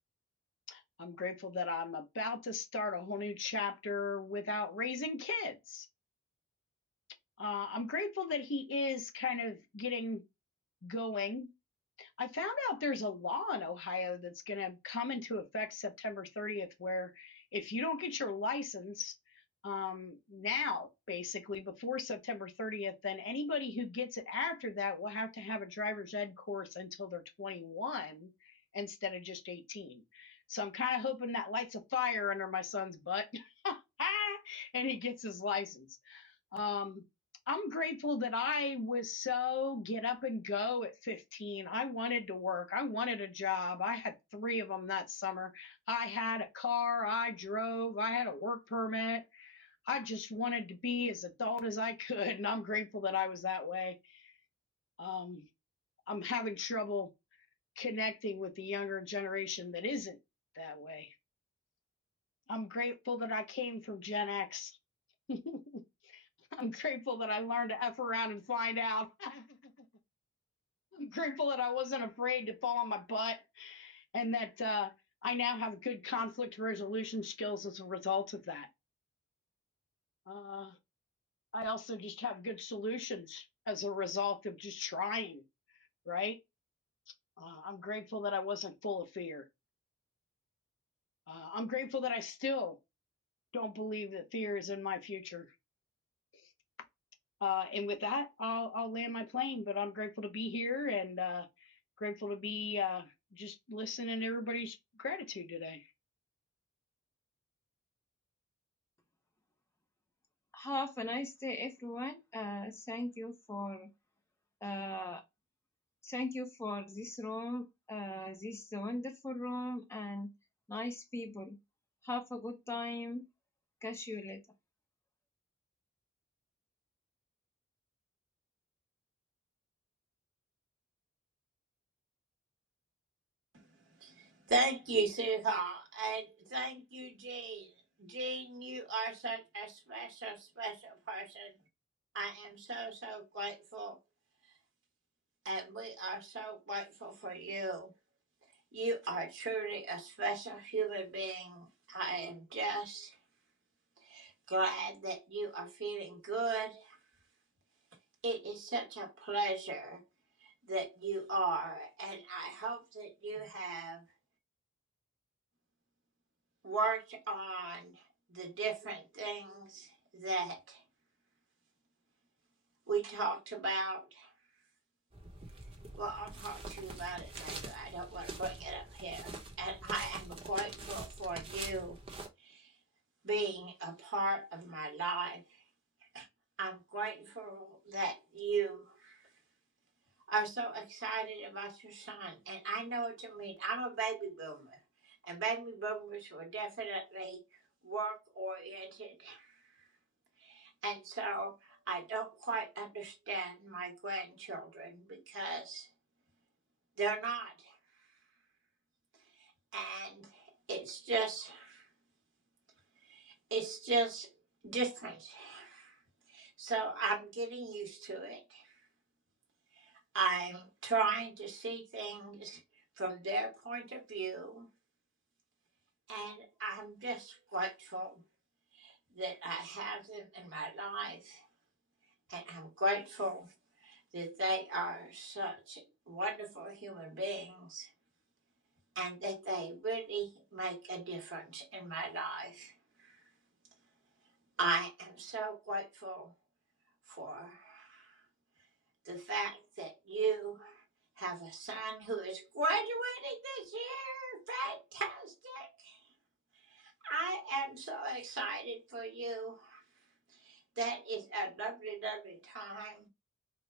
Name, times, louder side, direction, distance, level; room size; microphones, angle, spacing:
voice 1, 0.7-5.9 7.4-10.2 10.8-11.5 12.0-19.1 19.6-28.3 28.7-37.0 37.5-54.3 55.0-55.5 56.1-57.1 57.8-60.2 60.6-61.1 62.5-64.7 65.3-65.8 66.1-66.2 66.5-69.6 70.9-74.9 75.2-78.7 80.3-80.8 81.5-85.4 86.1-86.4 87.4-89.4 91.3-92.8 93.5-95.5 97.4-101.5 102.0-105.8, left 4 dB, 60° left, 0.7 m, -36 dB
voice 2, 110.5-113.9 114.6-115.2 116.0-120.3 120.7-121.6 122.0-123.2 123.8-124.4, left 2 dB, 15° left, 0.6 m, -39 dB
voice 3, 134.0-137.7 138.0-141.5 142.1-144.0 145.4-147.9 148.7-153.1 154.1-157.0 158.2-160.0 160.6-164.0 166.6-167.9 168.3-170.8 172.9-174.3 176.0-179.3 179.6-182.0 182.4-182.7 183.2-185.4 186.1-186.3 186.6-189.2 190.3-194.8 195.2-197.4 197.8-199.5 200.4-205.9 207.0-207.7 209.7-211.8 213.1-214.3 214.6-215.9 216.3-218.6 220.1-222.6 223.0-224.7 226.1-228.2 228.8-231.5 232.3-233.5 233.8-237.9 239.0-242.7 244.6-246.3 247.1-248.1 249.1-250.8 251.2-256.0 257.0-259.8 260.4-263.1, right 3 dB, 65° right, 1.1 m, -37 dB
sound 1, 175.1-182.3, right 2 dB, 25° right, 0.8 m, -46 dB
4.2 x 2.1 x 3.2 m
head